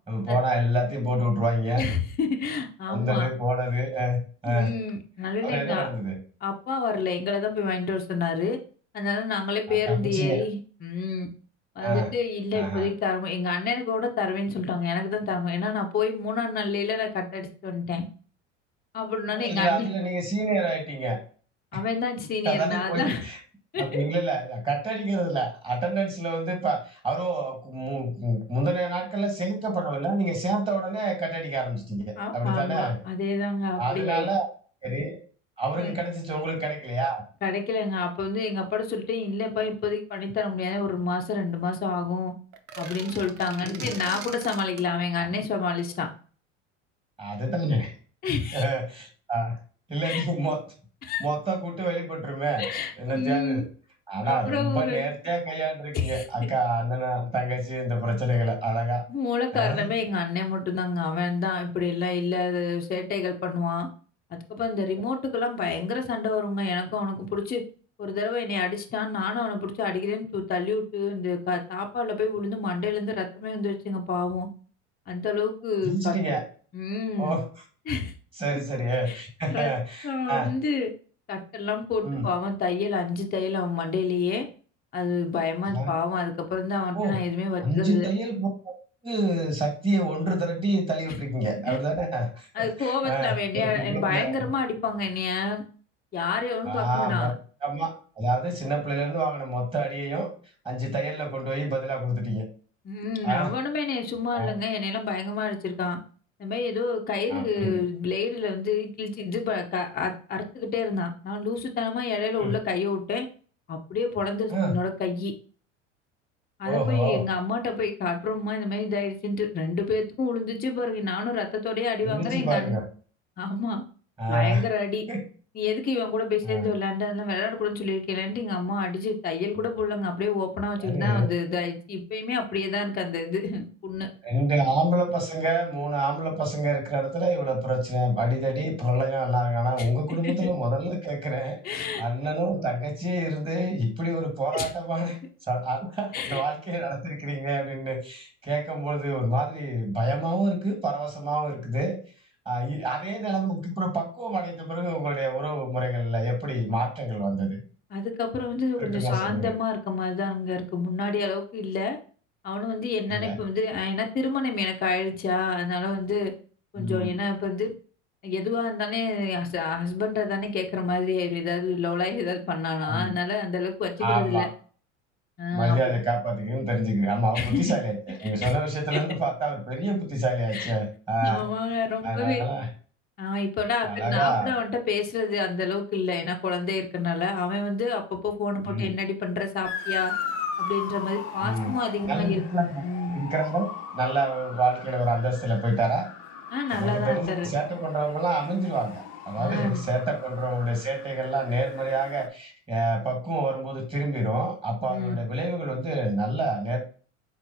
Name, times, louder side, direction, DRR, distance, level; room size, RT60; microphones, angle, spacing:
voice 1, 0.1-1.8 2.9-4.7 5.4-6.2 9.7-10.4 11.8-12.1 12.5-12.9 19.3-21.2 22.5-23.4 23.8-33.0 33.8-34.5 34.8-35.2 35.6-37.2 43.6-43.9 45.2-45.3 47.2-47.9 48.5-49.6 49.9-50.6 51.2-52.6 53.0-53.7 54.1-59.0 59.5-59.9 75.8-76.4 77.2-77.5 78.4-80.5 82.0-82.3 85.7-86.0 86.9-87.2 87.6-88.7 89.0-94.3 96.6-97.4 97.6-100.3 100.7-102.4 103.2-103.5 104.3-104.5 107.3-107.8 112.4-112.6 114.5-114.8 116.6-117.3 122.0-122.8 124.2-124.6 125.1-125.2 126.4-126.7 130.8-131.3 134.2-145.2 145.5-152.0 152.5-157.6 158.8-159.5 163.1-163.4 166.8-167.1 172.8-173.2 174.0-174.5 175.5-181.5 182.0-182.7 183.8-184.5 188.6-188.9 191.4-191.8 192.1-192.8 193.1-196.1 196.7-206.8, right 1 dB, 15° right, 2 dB, 1.7 m, -27 dB
voice 2, 1.8-3.3 4.5-5.9 6.4-8.6 8.9-11.3 11.8-18.0 18.9-19.9 21.7-23.2 23.7-24.0 32.2-34.3 35.8-35.9 37.4-42.3 42.8-46.1 48.2-48.6 50.0-50.2 51.0-51.2 52.6-53.6 54.2-55.1 55.9-56.5 59.1-63.9 64.3-67.6 68.0-74.5 75.1-76.4 76.7-77.3 77.9-78.1 79.1-79.2 79.5-79.7 80.0-80.9 81.3-84.5 84.9-88.1 91.7-91.8 92.5-95.6 96.1-97.3 102.9-106.0 106.4-113.3 113.7-115.3 116.6-122.8 123.4-123.8 124.3-125.0 125.5-134.1 139.8-139.9 140.2-140.3 141.6-142.0 144.5-144.7 146.1-146.4 157.9-162.0 162.4-166.3 166.7-167.7 168.2-174.5 175.4-175.8 177.3-177.7 178.4-178.5 178.9-179.0 180.5-180.7 181.2-182.4 183.2-190.1 190.6-192.4 192.8-193.2 196.5-197.5 199.4-199.8 204.9-205.2, left 4 dB, 25° left, 3 dB, 0.7 m, -28 dB
sound 1, 42.5-44.9, right 7 dB, 50° right, 0.8 m, -39 dB
Motor vehicle (road) / Siren, 189.6-202.3, left 8 dB, 60° left, 0.7 m, -37 dB
4.5 x 3.8 x 2.7 m, 0.40 s
hypercardioid pair, 80°, 37 cm